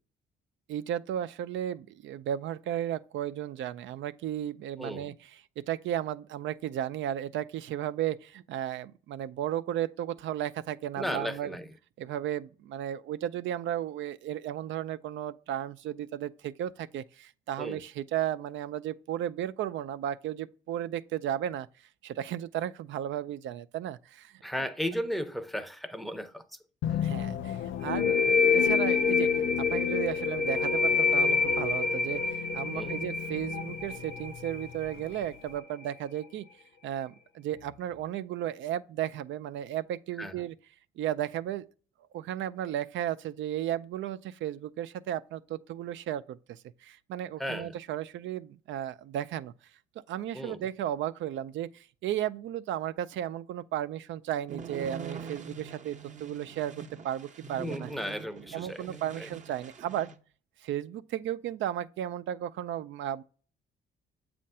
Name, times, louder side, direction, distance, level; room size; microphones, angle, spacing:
voice 1, 0.7-5.1 5.6-11.6 12.0-21.7 22.0-24.6 27.0-36.5 36.8-40.6 41.0-41.7 42.1-49.5 50.1-57.9 58.5-60.1 60.6-63.2, right 11 dB, 75° right, 0.5 m, -34 dB
voice 2, 4.8-5.1 11.0-11.7 17.6-17.8 24.4-26.6 26.9-27.0 32.7-33.0 40.2-40.4 47.4-47.8 50.3-50.6 57.6-59.3, equal, ahead, 0.6 m, -35 dB
sound 1, 26.8-35.6, left 10 dB, 85° left, 0.4 m, -36 dB
sound 2, 27.9-35.3, left 5 dB, 60° left, 0.8 m, -27 dB
sound 3, 54.5-60.2, right 5 dB, 40° right, 0.7 m, -44 dB
7.5 x 2.5 x 5.4 m
cardioid pair, 90°, 20 cm